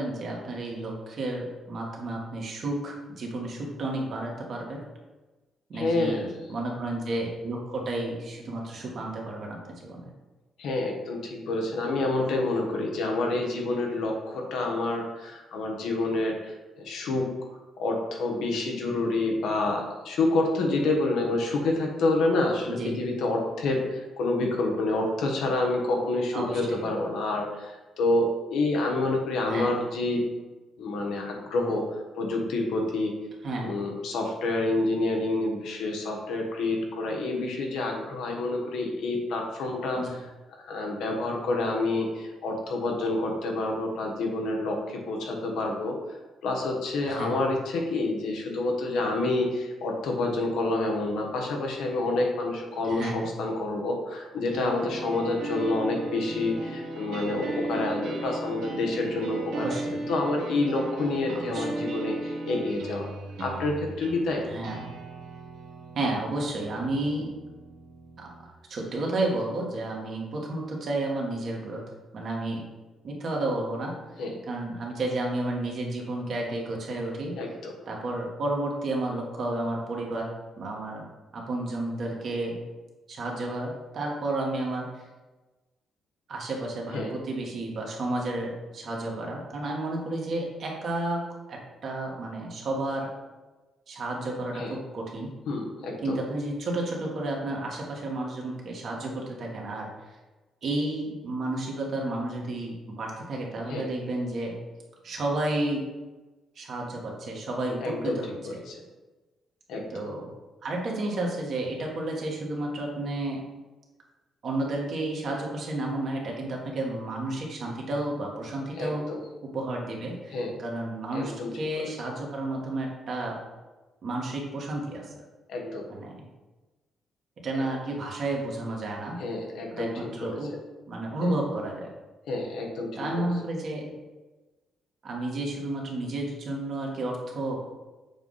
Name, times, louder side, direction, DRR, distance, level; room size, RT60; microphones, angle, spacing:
voice 1, 0.0-4.8 5.7-10.1 22.6-23.0 26.3-26.9 29.5-29.7 33.4-33.7 39.9-40.1 47.0-47.4 52.8-53.2 59.5-60.0 61.3-61.8 64.5-64.8 65.9-67.2 68.2-71.8 72.1-72.6 73.0-73.9 74.5-77.3 77.8-80.2 80.6-81.1 81.3-82.6 83.1-85.0 86.3-91.2 91.5-93.1 93.9-95.3 96.0-99.9 100.6-104.5 105.0-105.8 106.5-108.6 109.9-110.3 110.6-113.4 114.4-119.1 119.5-123.4 124.0-125.1 125.9-126.2 127.4-129.2 129.7-130.5 130.9-131.9 132.9-133.9 135.0-137.6, right 2 dB, 55° right, -1 dB, 1.6 m, -31 dB
voice 2, 5.7-6.2 10.6-17.3 17.8-30.2 30.8-31.8 32.2-33.1 33.6-40.0 40.6-45.9 46.4-59.8 60.1-63.1 63.4-64.4 74.2-74.3 77.4-77.7 86.9-87.1 94.6-94.7 95.5-96.1 103.7-103.8 107.8-108.2 108.4-108.8 109.7-110.1 118.8-118.9 120.3-120.5 121.1-121.5 125.5-125.8 127.5-127.6 129.2-130.1 131.2-131.3 132.3-133.3, left 2 dB, 80° left, 1 dB, 1.3 m, -28 dB
sound 1, 54.5-68.5, right 2 dB, 85° right, 1.3 m, -36 dB
7.0 x 2.5 x 5.6 m, 1.2 s
cardioid pair, 90°, 0 cm